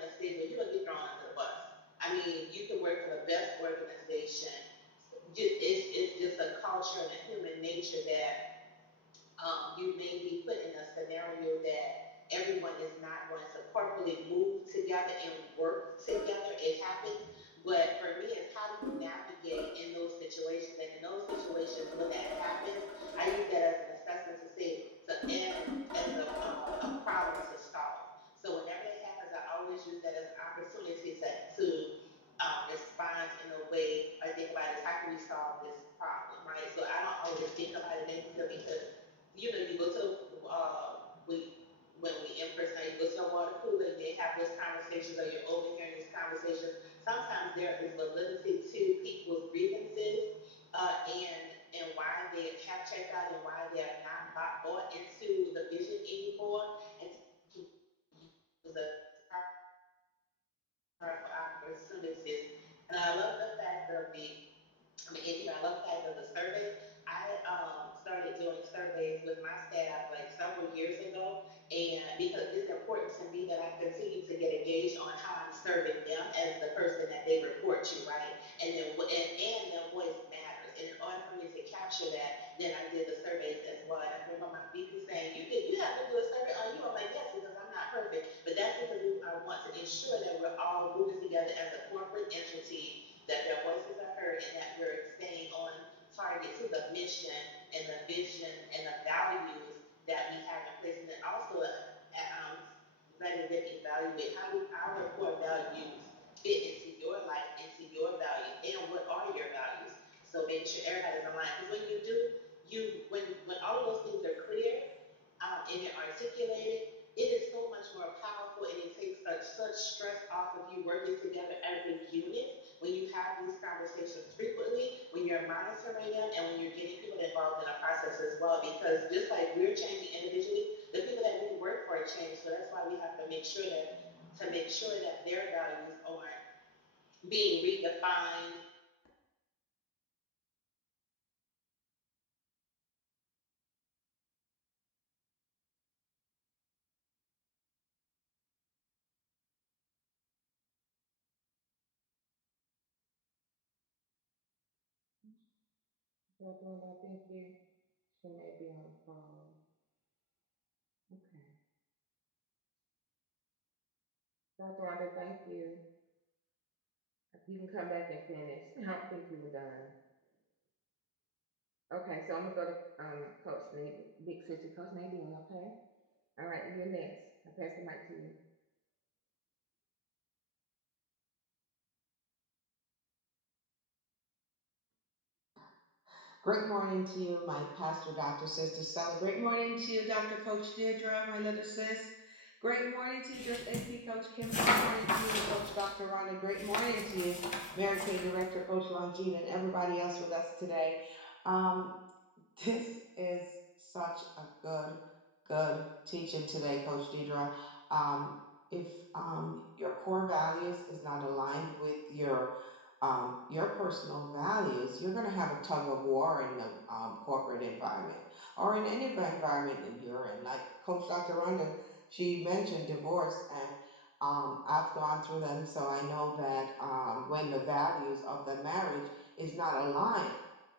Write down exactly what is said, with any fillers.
in a city where you don't get thrown under the bus. I mean, you can work for the best organization. It's, it's just a culture and a human nature that um, you may be put in a scenario that everyone is not going to corporately move together and work together. It happens. But for me, it's how do you navigate in those situations? And in those situations, when that happens, I use that as an assessment to say, to end as a, uh, a problem to solve. So whenever that happens, I always use that as an opportunity to, to um, respond in a way I think about is how can we solve this problem, right? So I don't always think about it negatively because, you know, you go to, uh, we, when we in person, you go to a water cooler, they have those conversations, or you're overhearing these conversations. Sometimes there is validity to people's grievances uh, and and why they have checked out and why they are not bought into the vision anymore. And the opportunities. And I love the fact of the, I mean, I love the fact of the survey. I um, started doing surveys with my staff like several years ago, and because it's important to me that I continue to get engaged on how I'm serving them as the person that they report to, right? And then and, and their voice matters. And in order for me to capture that, then I did the surveys as well. And I remember my V P saying, "You did, you have to do a survey on you." I'm like, "Yes, because I'm not perfect, but that's because we, I want to ensure that we're all moving together as a corporate entity, that their voices are heard, and that we're staying on target to the mission and the vision and the values that we have in place." And then also um, letting them evaluate how do our core values fit into your life, into your values, and what are your values. So making sure everybody's aligned. Because when you do, you when when all of those things are clear um, and they're articulated, it is so much more powerful, and it takes such such stress off of you working together as a unit. When you have these conversations frequently, when you're monitoring them, and when you're getting people involved in the process as well, because just like we're changing individually, the people that we work for change. So that's why we have to make sure that to make sure that their values aren't being redefined. Well, I think you she may be on the phone. Okay. Doctor Wanda, thank you. You can come back and finish. I don't think we were done. Okay, so I'm gonna go to um Coach Nadine, Big Sister Coach Nadine, okay? All right, you're next. I pass the mic to you. Great morning to you, my pastor, Doctor Sister Stella. Great morning to you, Doctor Coach Deirdre, my little sis. Great morning to you, Just A P Coach Kim. Great morning to you, Coach Doctor Rhonda. Great morning to you, Mary Kay Director, Coach Longina, and everybody else with us today. Um, this is such a good, good teaching today, Coach Deirdre. Um, if um, your core values is not aligned with your Um, your personal values, you're going to have a tug of war in the um, corporate environment or in any environment that you're in. Like Coach Doctor Rhonda, she mentioned divorce, and um, I've gone through them, so I know that um, when the values of the marriage is not aligned,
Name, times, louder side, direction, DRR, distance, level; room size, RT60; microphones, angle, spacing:
voice 1, 0.0-1.7 2.0-4.7 5.1-8.7 9.4-12.0 12.3-28.0 28.4-39.0 39.3-57.1 57.5-57.6 58.1-58.3 58.6-58.9 59.3-59.4 61.0-64.3 65.1-99.8 100.0-102.6 103.1-112.3 112.6-114.9 115.4-116.8 117.2-136.4 137.3-138.5, left 3 dB, 40° left, -3 dB, 1.0 m, -38 dB
sound 1, 16.1-16.3 18.8-19.1 19.5-19.7 21.3-23.4 25.2-27.5, left 1 dB, 80° right, 1.3 m, -41 dB
voice 2, 156.4-157.5 158.2-159.5 161.3-161.4 164.6-165.8 167.5-169.9 171.9-175.7 176.4-177.1 177.6-178.3, right 3 dB, 40° right, 1 dB, 0.4 m, -44 dB
voice 3, 186.1-201.9 202.6-203.5 203.8-205.0 205.5-208.3 208.7-230.5, equal, 15° right, -3 dB, 0.7 m, -36 dB
sound 2, 193.3-193.9 194.4-195.9 196.5-198.5, left 2 dB, 20° left, 0.5 m, -35 dB
4.7 x 3.3 x 2.3 m, 1.0 s
wide cardioid pair, 90°, 37 cm